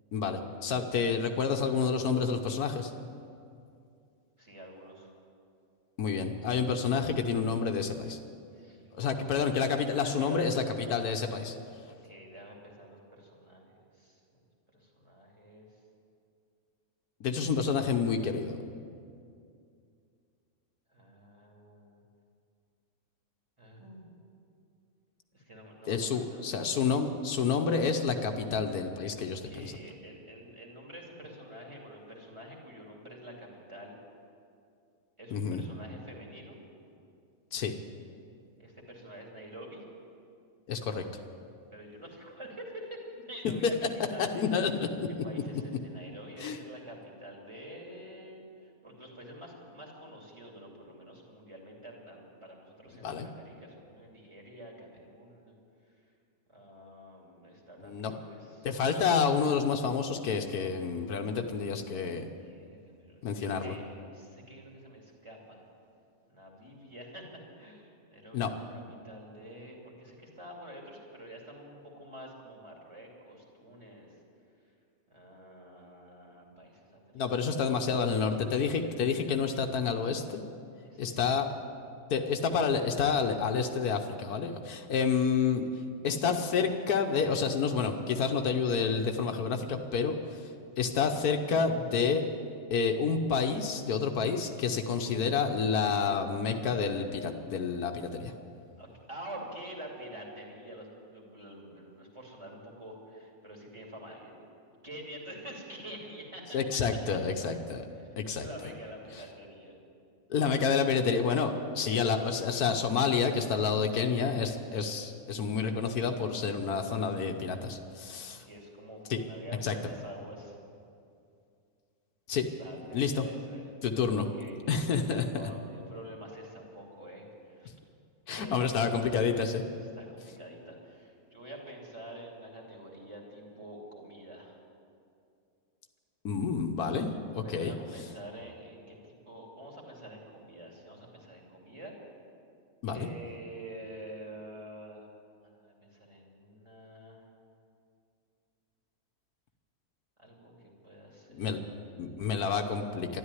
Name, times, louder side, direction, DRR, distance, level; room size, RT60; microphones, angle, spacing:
voice 1, 0.1-2.9 6.0-8.2 8.9-11.5 17.2-18.6 25.9-29.7 35.3-35.6 37.5-37.7 40.7-41.0 43.6-43.7 44.2-45.2 46.4-46.6 53.0-53.3 57.8-58.2 58.6-62.3 63.2-63.7 68.3-68.5 77.1-80.4 81.0-81.5 82.1-85.7 86.0-90.4 90.8-92.2 92.7-98.3 106.5-107.9 108.2-108.5 110.3-118.4 119.1-119.2 119.6-119.7 122.3-122.4 122.9-123.2 123.8-124.2 124.7-125.4 128.3-129.6 136.2-137.1 137.3-137.7 142.8-143.1 151.3-151.6 152.0-153.2, left 6 dB, 85° left, 5 dB, 1.4 m, -29 dB
voice 2, 4.4-5.1 8.5-8.8 9.9-10.5 11.9-14.2 14.7-15.7 20.9-22.0 23.6-24.2 25.3-26.4 29.3-33.9 35.2-36.6 38.6-39.8 41.7-43.0 43.3-44.4 45.2-55.5 56.5-58.7 62.4-65.6 66.3-67.3 67.6-74.2 75.1-77.7 80.8-81.2 98.8-104.4 104.8-106.6 108.0-108.1 108.4-109.7 110.4-110.9 111.3-111.5 115.6-115.8 118.4-120.6 122.6-123.7 124.1-124.6 125.3-127.7 128.3-129.1 129.9-134.6 137.4-141.9 142.9-145.1 145.4-147.3 150.2-151.8 152.2-152.4, right 1 dB, 20° right, -2 dB, 2.7 m, -47 dB
13.0 x 11.5 x 9.8 m, 2.4 s
omnidirectional pair, 1.6 m